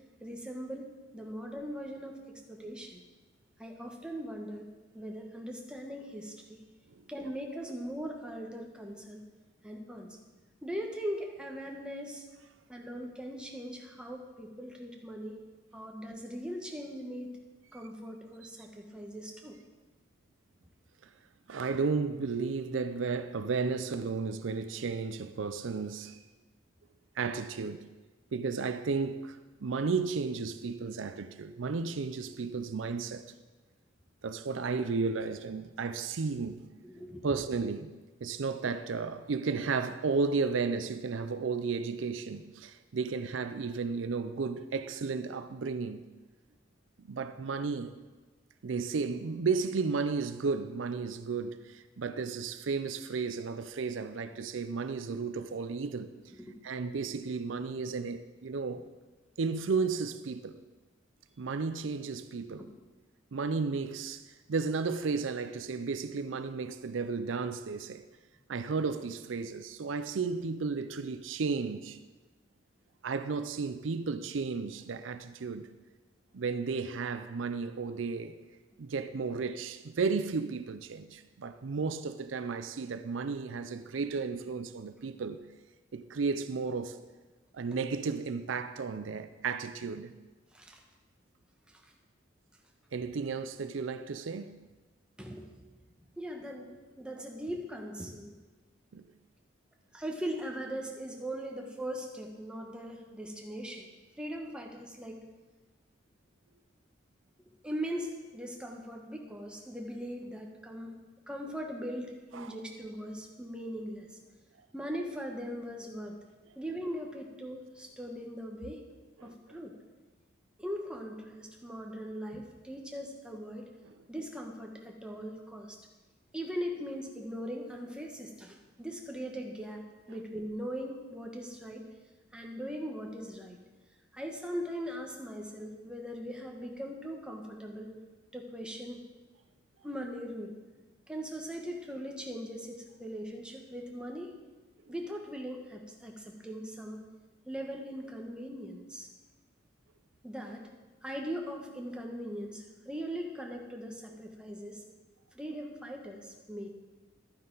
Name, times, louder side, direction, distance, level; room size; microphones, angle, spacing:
voice 1, 0.2-0.9 1.1-3.0 3.6-4.7 4.9-6.6 7.1-9.2 9.6-10.1 10.6-12.2 12.7-15.4 15.7-17.3 17.7-19.6 36.8-37.3 56.3-56.6 62.6-62.7 90.5-90.8 91.7-91.8 95.2-95.5 96.2-98.3 99.9-103.9 104.2-105.2 107.6-111.0 111.3-114.1 114.7-116.2 116.6-118.8 119.2-119.7 120.6-123.7 124.1-125.8 126.3-129.8 130.1-131.8 132.3-133.6 134.1-137.9 138.3-139.0 139.8-140.5 141.1-144.3 144.9-147.0 147.5-149.1 150.2-150.7 151.0-154.8 155.3-156.7, equal, 5° right, 1.2 m, -40 dB
voice 2, 21.5-26.2 27.2-27.8 28.3-33.2 34.2-36.6 37.2-37.9 38.2-46.0 47.0-47.9 48.6-56.1 56.6-58.9 59.4-60.6 61.4-62.6 63.3-64.2 64.5-68.0 68.5-72.0 73.0-75.7 76.3-78.4 78.8-85.4 85.9-87.0 87.5-90.1 92.9-94.6 98.9-99.1 112.3-112.6 119.2-119.6 123.8-123.9, right 4 dB, 85° right, 0.5 m, -33 dB
12.0 x 9.5 x 3.9 m
head